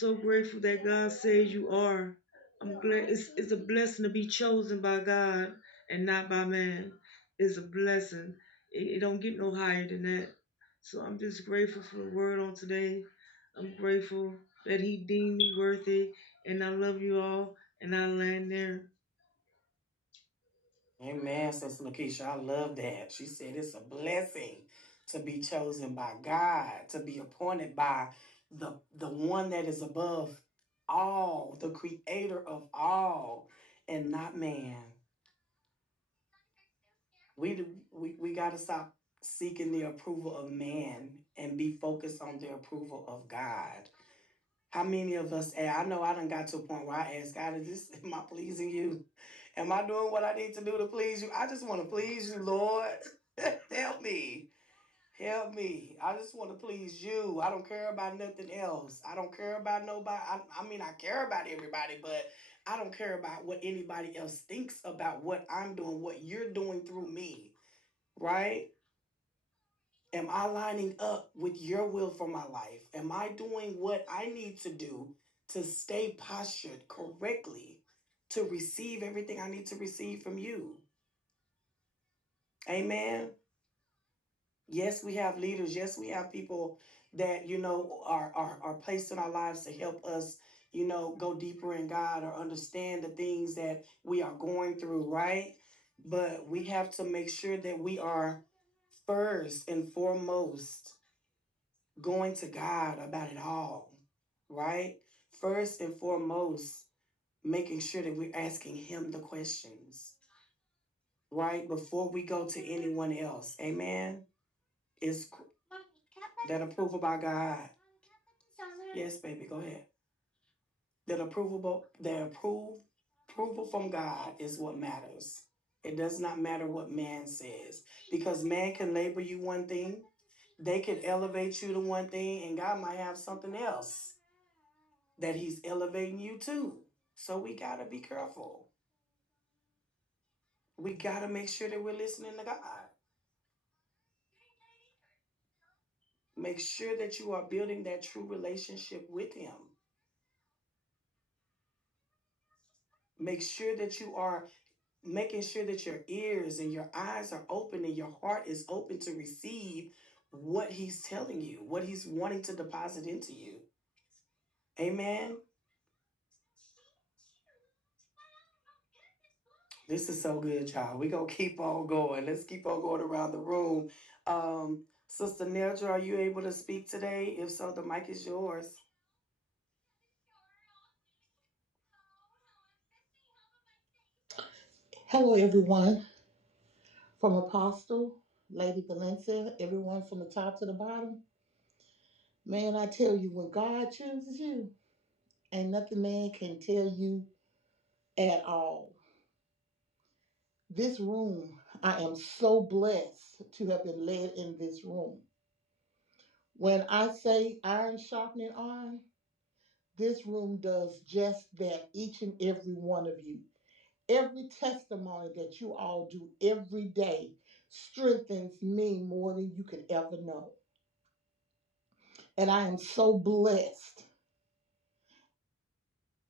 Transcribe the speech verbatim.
So grateful that God says you are. I'm glad it's, it's a blessing to be chosen by God and not by man. It's a blessing. It, it don't get no higher than that. So I'm just grateful for the word on today. I'm grateful that he deemed me worthy, and I love you all, and I land there. Amen, Sister Lakeisha. I love that. She said it's a blessing to be chosen by God, to be appointed by the, the one that is above all, the creator of all, and not man. We, we, we got to stop seeking the approval of man and be focused on the approval of God. How many of us, and I know I done got to a point where I ask God, is this, am I pleasing you? Am I doing what I need to do to please you? I just want to please you, Lord. Help me. Help me. I just want to please you. I don't care about nothing else. I don't care about nobody. I, I mean, I care about everybody, but I don't care about what anybody else thinks about what I'm doing, what you're doing through me, right? Am I lining up with your will for my life? Am I doing what I need to do to stay postured correctly to receive everything I need to receive from you? Amen. Yes, we have leaders. Yes, we have people that, you know, are, are, are placed in our lives to help us, you know, go deeper in God or understand the things that we are going through, right? But we have to make sure that we are first and foremost going to God about it all, right? First and foremost, making sure that we're asking him the questions, right? Before we go to anyone else. Amen. Is that approval by God? Yes, baby, go ahead. That approval, that approval, approval from God is what matters. It does not matter what man says, because man can label you one thing, they can elevate you to one thing, and God might have something else that he's elevating you to. So we got to be careful. We got to make sure that we're listening to God. Make sure that you are building that true relationship with him. Make sure that you are making sure that your ears and your eyes are open and your heart is open to receive what he's telling you, what he's wanting to deposit into you. Amen. This is so good, y'all. We're going to keep on going. Let's keep on going around the room. Um, Sister Neldra, are you able to speak today? If so, the mic is yours. Hello, everyone. From Apostle, Lady Valencia, everyone from the top to the bottom. Man, I tell you, when God chooses you, ain't nothing man can tell you at all. This room, I am so blessed to have been led in this room. When I say iron sharpening iron, this room does just that, each and every one of you. Every testimony that you all do every day strengthens me more than you could ever know. And I am so blessed.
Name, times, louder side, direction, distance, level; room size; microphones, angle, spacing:
voice 1, 0.0-8.3 8.7-10.3 10.8-17.5 17.8-18.9, left 2 dB, 60° left, 1.8 m, -32 dB
voice 2, 21.0-30.4 30.9-34.9 37.4-38.9 39.2-43.8 44.7-53.1 53.4-54.4 55.1-67.5 68.2-68.7 70.1-75.1 75.5-77.7 78.3-80.8 82.7-83.3 84.7-95.5 96.0-98.4 99.1-100.9 102.0-103.9 104.5-104.9 105.4-106.8 107.4-110.1 111.3-114.2 115.0-115.4 115.7-115.9 116.2-117.7 118.6-119.8 121.1-122.8 123.3-125.4 125.8-130.0 130.6-134.1 135.2-136.8 137.2-138.6 140.8-142.9 146.4-149.6 153.2-154.6 155.0-163.6 164.8-165.4 168.2-168.4 169.7-174.8 175.1-178.8, equal, 5° left, 2.5 m, -37 dB
voice 3, 184.3-184.6 184.9-186.1 187.0-188.1 188.5-191.2 192.5-194.7 195.5-197.2 198.2-198.9 200.7-203.1 203.5-205.2 206.6-209.0 210.0-213.4 214.1-217.3 217.7-220.5 222.1-223.9, right 1 dB, 30° right, 2.0 m, -32 dB
11.5 x 9.2 x 2.4 m
head